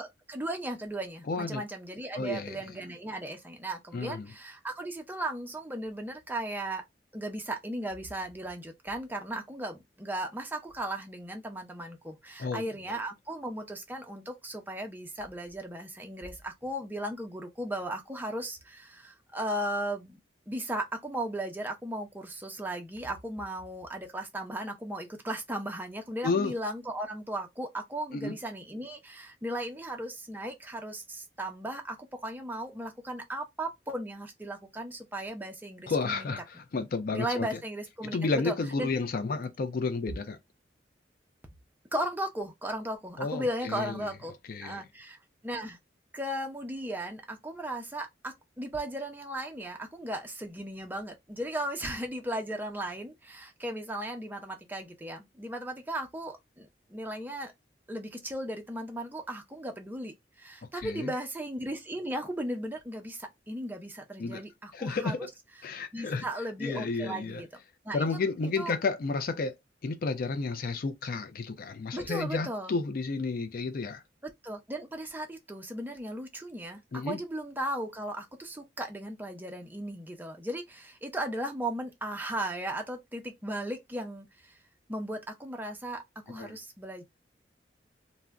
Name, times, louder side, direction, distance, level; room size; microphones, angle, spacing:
voice 1, 0.0-6.8 7.1-20.2 20.5-36.3 37.1-38.2 38.4-38.9 41.9-44.3 44.6-45.2 45.4-45.8 46.1-57.5 57.9-65.3 65.9-67.5 67.8-68.1 68.6-68.7 71.9-72.7 74.2-84.5 84.9-87.0, right 1 dB, 10° right, 0.6 m, -36 dB
voice 2, 1.3-1.6 2.1-2.6 3.9-4.3 12.4-12.6 26.2-26.5 28.1-28.3 35.9-37.5 38.0-40.4 43.2-44.0 44.5-44.8 60.8-61.1 64.2-64.4 64.7-65.2 65.6-66.3 66.6-67.4 67.9-69.6 69.8-74.0 76.9-77.2 86.4-86.6, left 4 dB, 55° left, 0.4 m, -31 dB
2.4 x 2.1 x 3.3 m
head